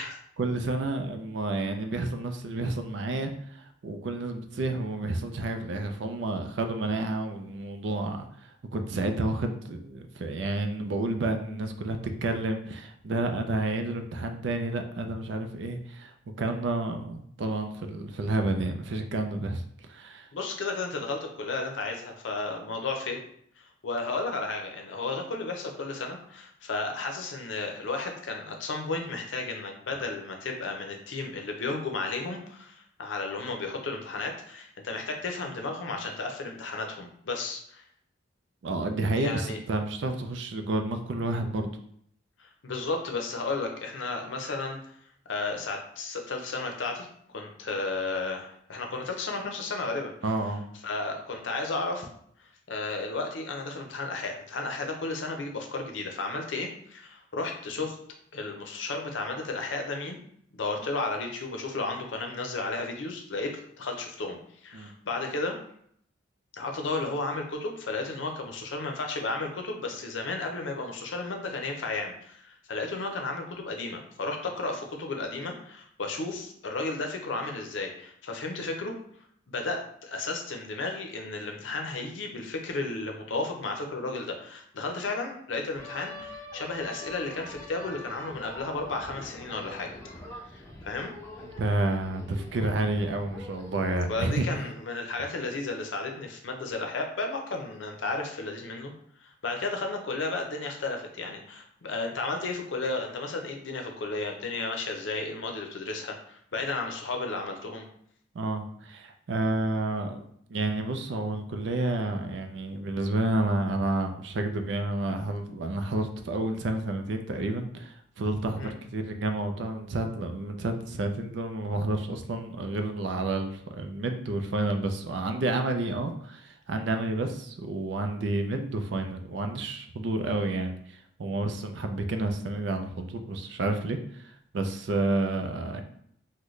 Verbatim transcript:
كل سنة ما يعني بيحصل نفس اللي بيحصل معايا، وكل الناس بتصيح وما بيحصلش حاجة في الآخر، فهم خدوا مناعة والموضوع. وكنت ساعتها واخد في يعني بقول بقى إن الناس كلها بتتكلم، ده لأ ده هيعيدوا الامتحان تاني، لأ ده مش عارف ايه والكلام ده. طبعا في, ال... في الهبل يعني مفيش الكلام ده بيحصل. بص، كده كده انت دخلت الكليه اللي انت عايزها، فالموضوع فين. وهقول لك على حاجه، ان هو ده كله بيحصل كل سنه. فحاسس ان الواحد كان at some point محتاج انك بدل ما تبقى من التيم اللي بيهجم عليهم على اللي هم بيحطوا الامتحانات، انت محتاج تفهم دماغهم عشان تقفل امتحاناتهم بس. اه دي حقيقة، بس يعني انت مش هتعرف تخش جوه دماغ كل واحد برضه. بالظبط. بس هقول لك احنا مثلا آه، ساعة تالتة ثانوي بتاعتي كنت آه، احنا كنا تالتة ثانوي في نفس السنة غالبا. اه اه. فكنت عايز اعرف آه، دلوقتي انا داخل امتحان الاحياء. امتحان الاحياء ده كل سنة بيجيب افكار جديدة، فعملت ايه؟ رحت شفت المستشار بتاع مادة الاحياء ده مين، دورت له على اليوتيوب اشوف لو عنده قناة منزل عليها فيديوز، لقيت دخلت شفتهم. مم. بعد كده قعدت ادور اللي هو عامل كتب، فلقيت ان هو كمستشار ما ينفعش يبقى عامل كتب، بس زمان قبل ما يبقى مستشار الماده كان ينفع يعمل. فلقيت ان هو كان عامل كتب قديمه، فرحت اقرا في كتب القديمه واشوف الراجل ده فكره عامل ازاي. ففهمت فكره، بدات اسيستم دماغي ان الامتحان هيجي بالفكر المتوافق مع فكر الراجل ده. دخلت فعلا لقيت الامتحان شبه الاسئله اللي كان في كتابه اللي كان عامله من قبلها باربع خمس سنين ولا حاجه. فاهم؟ ده تفكير عالي أوي ما شاء الله فدي يعني. كان من الحاجات اللذيذة اللي ساعدتني في مادة زي الأحياء بقى، ما كان أنت عارف في اللذيذ منه. بعد كده دخلنا الكلية بقى الدنيا اختلفت يعني. بقى أنت عملت إيه في الكلية؟ أنت مثلا إيه الدنيا في الكلية؟ الدنيا ماشية إزاي؟ إيه المواد اللي بتدرسها؟ بعيدا عن الصحاب اللي عملتهم. اه آه، يعني بص هو الكلية يعني بالنسبة لي أنا أنا مش هكدب يعني، أنا حضرت أنا حضرت في أول سنة سنتين تقريبا. فضلت أحضر مم. كتير الجامعة وبتاع من ساعة من ساعة السنتين دول ما بحضرش أصلا غير على الف- الميد والفاينل بس. عندي عملي اه عندي عملي بس، وعندي ميد وفاينل، ومعنديش حضور قوي يعني. هما بس محبكينها السنة دي على الحضور بس مش عارف ليه. بس آه،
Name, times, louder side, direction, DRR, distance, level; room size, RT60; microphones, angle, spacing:
voice 1, 0.4-16.1 16.4-19.6 19.9-20.3 38.6-41.7 50.2-50.7 64.7-64.9 91.6-94.7 108.3-135.8, right 2 dB, 65° right, 6 dB, 0.4 m, -30 dB
voice 2, 20.3-23.2 23.6-37.8 39.2-39.6 42.4-44.8 45.3-50.1 50.8-52.1 52.7-58.0 58.3-60.2 60.5-64.4 64.6-65.6 66.6-78.9 79.5-90.0 90.3-91.1 94.1-98.9 99.2-107.9 118.6-118.7, left 3 dB, 75° left, 3 dB, 0.6 m, -33 dB
sound 1, 85.7-94.5, left 1 dB, 15° left, 0.6 m, -44 dB
3.8 x 2.1 x 3.1 m, 0.67 s
head